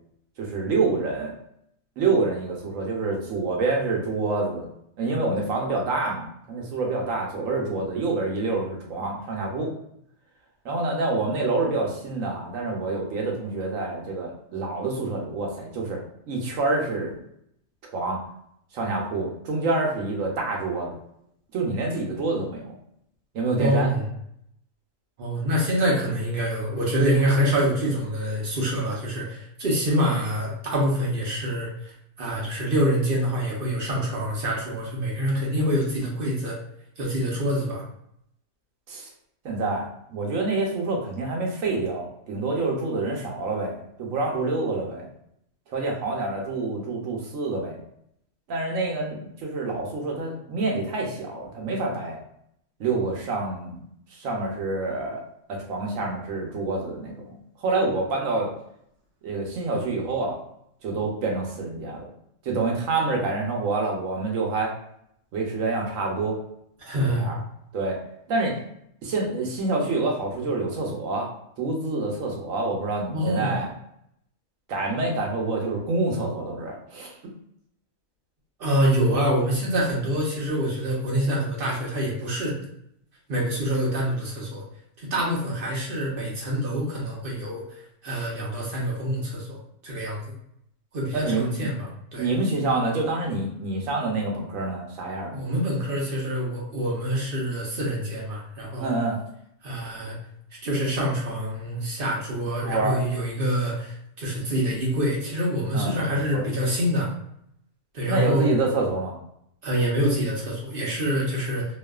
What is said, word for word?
就是六人，六个人一个宿舍，就是左边是桌子，因为我们那房子比较大嘛，他那宿舍比较大，左边是桌子，右边一溜是床，上下铺。然后呢，那我们那楼是比较新的啊，但是我有别的同学在这个老的宿舍里，哇塞，就是一圈儿是床、上下铺，中间儿是一个大桌子，就你连自己的桌子都没有，也没有电扇。哦哦，那现在可能应该，我觉得应该很少有这种的宿舍了，就是最起码大部分也是啊，就是六人间的话也会有上床下桌，就每个人肯定会有自己的柜子，有自己的桌子吧。现在我觉得那些宿舍肯定还没废掉，顶多就是住的人少了呗，就不让住六个了呗，条件好点儿的住住住四个呗。但是那个就是老宿舍，它面积太小了，它没法摆六个上上面是呃床，下面是桌子的那种。后来我搬到这个新小区以后啊，就都变成四人间了，就等于他们是改善生活了，我们就还维持原样差不多，就这样。对，但是现新小区有个好处就是有厕所，独自的厕所，我不知道你们现哦，在感没感受过，就是公共厕所都是。呃，有啊，我们现在很多，其实我觉得国内现在很多大学它也不是每个宿舍都有单独的厕所，就大部分还是每层楼可能会有呃两到三个公共厕所这个样子，会比较那你们常见吧？对。你们学校呢？就当时你你上的那个本科呢，啥样儿？我们本科儿其实我我们是四人间嘛，然后嗯呃就是上床下桌，然后嗯，有一个就是自己的衣柜。其实我们宿舍还是比嗯，较新的，对，那然后有自己的厕所吗？呃也没有自己的厕所，也是就是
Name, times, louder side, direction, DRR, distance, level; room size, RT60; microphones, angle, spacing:
voice 1, 0.4-1.3 2.0-4.7 5.0-9.7 10.6-16.0 16.3-17.2 17.9-18.2 18.7-21.0 21.5-22.7 23.3-23.9 38.9-39.1 39.4-45.1 45.7-47.8 48.5-52.2 52.8-53.8 54.1-55.2 55.5-58.5 59.2-60.4 60.8-62.1 62.4-64.7 65.3-66.4 66.9-67.4 67.7-68.0 68.3-68.6 69.0-71.3 71.6-73.7 74.7-77.2 91.1-91.7 92.2-95.4 98.8-99.2 102.6-103.0 105.7-106.4 108.1-109.2, right 3 dB, 70° right, -1 dB, 1.0 m, -27 dB
voice 2, 23.6-24.0 25.2-36.6 37.0-37.8 66.8-67.3 73.1-73.6 78.6-82.6 83.3-84.6 85.0-87.6 88.0-90.2 90.9-92.3 95.3-98.9 99.6-100.2 100.6-107.1 107.9-108.5 109.6-111.7, equal, 50° right, -3 dB, 0.7 m, -26 dB
2.6 x 2.4 x 2.2 m, 0.73 s
omnidirectional pair, 1.5 m